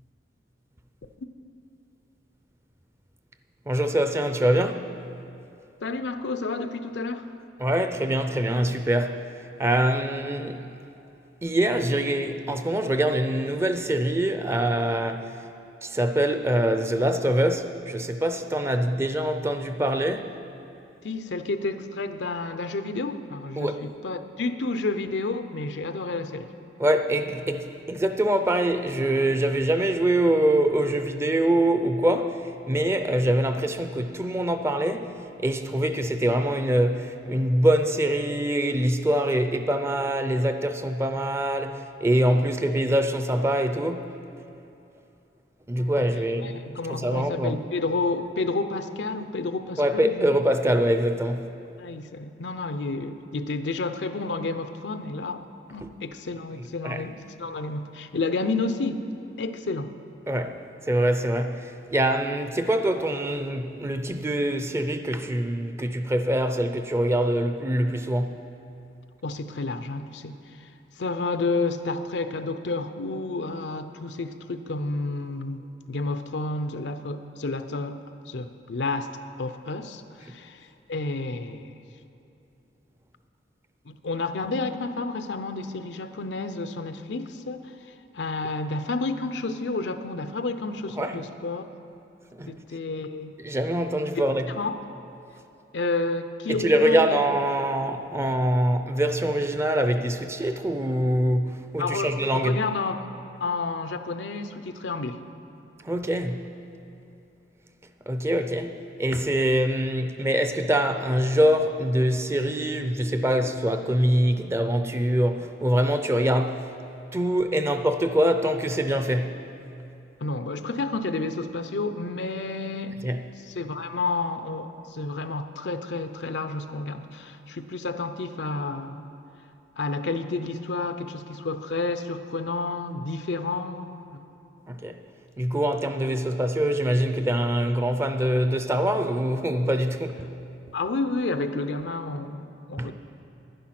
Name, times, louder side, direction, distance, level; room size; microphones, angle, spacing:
voice 1, 3.7-4.9 7.6-9.2 9.6-10.7 11.4-15.3 15.8-20.4 23.6-23.8 26.8-44.1 45.7-46.6 46.9-47.5 49.8-51.5 56.8-57.0 60.3-68.4 91.0-91.2 92.3-92.5 93.4-94.5 96.5-102.6 105.8-106.5 108.1-116.7 117.1-119.4 123.0-123.2 134.7-135.0 135.4-140.3 142.8-142.9, right 1 dB, 15° right, 0.5 m, -24 dB
voice 2, 5.8-7.3 21.0-26.5 45.8-46.0 46.4-50.3 51.8-59.0 59.4-59.9 69.2-70.7 71.0-75.6 75.9-78.0 78.3-79.1 79.4-81.7 83.9-91.6 92.5-93.3 94.5-94.8 95.7-97.2 101.8-103.0 103.4-105.2 120.2-123.0 123.4-129.1 129.8-134.2 140.7-142.9, left 3 dB, 85° left, 0.6 m, -30 dB
10.5 x 10.5 x 5.9 m
head